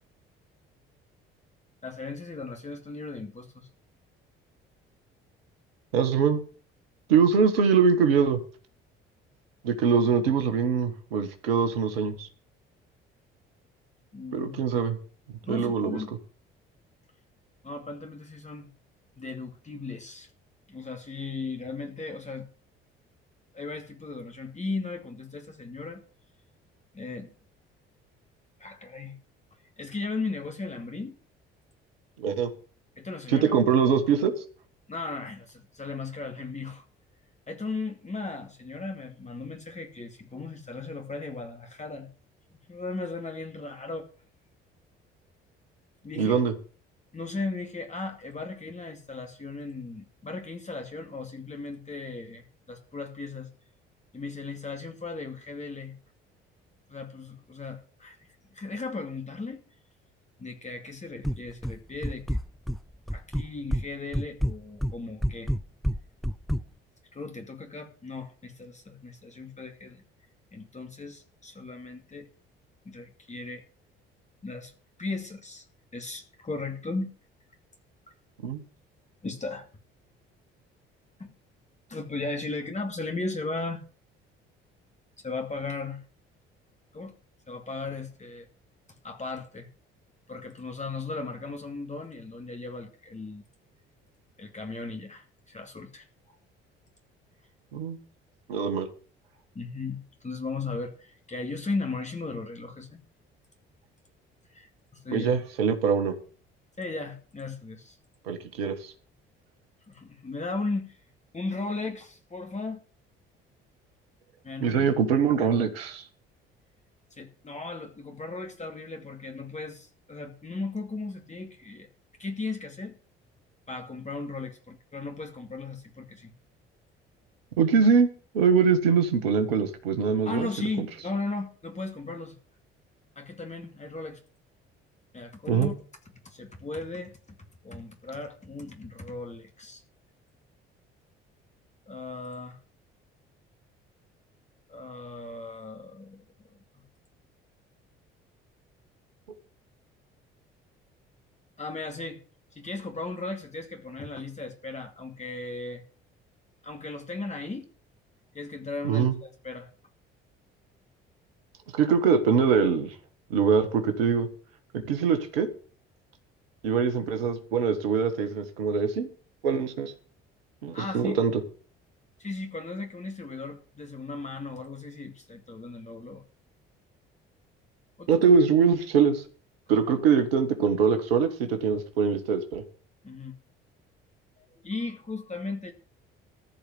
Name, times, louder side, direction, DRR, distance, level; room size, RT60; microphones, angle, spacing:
voice 1, 1.8-3.7 14.1-14.8 15.4-16.1 17.6-18.7 19.2-20.3 20.7-22.5 23.5-26.0 26.9-27.3 28.6-29.2 29.8-31.2 33.0-33.5 34.9-36.8 37.5-42.1 42.7-44.1 46.0-46.4 47.1-53.5 54.1-55.9 56.9-58.3 58.5-59.6 60.4-62.4 63.1-65.5 67.1-70.0 70.5-72.3 72.8-73.6 74.4-74.7 75.0-75.7 75.9-77.1 79.2-79.7 81.2-81.3 81.9-83.8 85.2-86.0 86.9-87.1 87.5-88.5 89.0-89.7 90.3-93.4 94.4-96.4 99.5-103.0 104.5-105.3 106.8-108.0 109.9-111.0 111.3-112.8 114.4-115.0 117.1-121.9 122.2-122.9 123.7-126.3 130.2-132.3 133.2-134.2 135.1-135.7 136.2-137.2 137.6-139.8 141.9-142.6 144.7-146.2 151.6-152.2 152.5-155.8 156.6-157.7 158.3-159.7 170.7-171.2 172.2-176.2 178.0-178.3 183.0-183.4 184.4-185.7, left 3 dB, 25° left, 4 dB, 2.5 m, -36 dB
voice 2, 5.9-6.4 7.1-8.4 9.6-12.3 14.3-15.0 15.5-16.0 32.2-32.5 33.3-34.3 46.2-46.5 78.4-78.6 97.7-98.0 98.5-98.9 105.1-106.2 108.3-108.9 114.6-116.1 127.6-130.5 135.5-135.7 158.8-159.1 161.8-162.9 163.3-164.3 164.9-165.5 166.6-169.1 169.4-169.9 170.6-171.3 178.1-179.2 179.7-182.6, right 6 dB, 80° right, 7 dB, 1.8 m, -23 dB
sound 1, 61.2-61.8 62.0-62.8 63.1-63.9 64.1-66.6, equal, ahead, 0.8 m, -28 dB
14.5 x 5.1 x 9.3 m, 0.40 s
hypercardioid pair, 55°, 29 cm